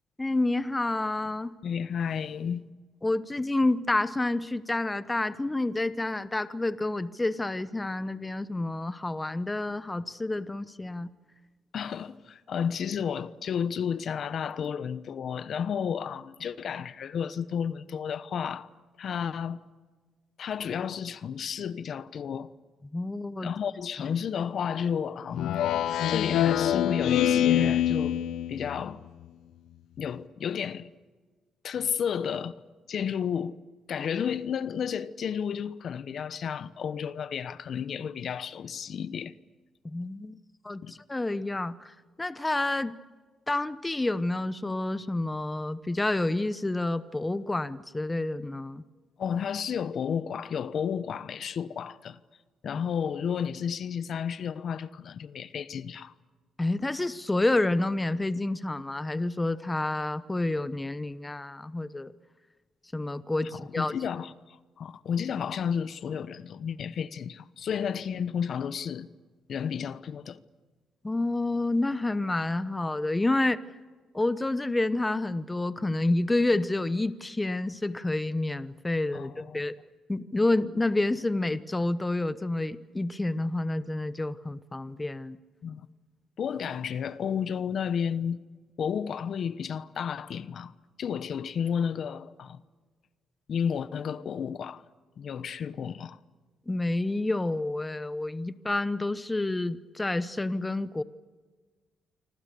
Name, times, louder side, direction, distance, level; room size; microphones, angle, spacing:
voice 1, 0.2-1.6 3.0-11.1 22.9-23.5 39.8-40.4 40.6-42.9 43.5-48.8 56.6-62.1 62.9-63.9 71.0-73.6 74.1-79.8 80.1-85.4 96.7-101.0, left 2 dB, 15° left, 1.0 m, -29 dB
voice 2, 1.6-2.6 11.7-18.7 19.0-19.6 20.4-22.5 23.4-25.8 26.1-28.2 28.5-29.0 30.0-30.9 31.6-32.5 32.9-33.6 33.9-39.3 40.8-40.9 49.2-52.2 52.6-56.1 63.5-69.1 69.5-70.4 79.1-79.7 85.6-85.9 86.4-88.4 88.8-90.7 91.0-92.6 93.5-94.8 95.2-96.2, left 7 dB, 60° left, 1.1 m, -32 dB
Speech synthesizer, 25.4-28.9, left 10 dB, 80° left, 0.9 m, -25 dB
27.5 x 25.5 x 6.9 m
cardioid pair, 90°, 0 cm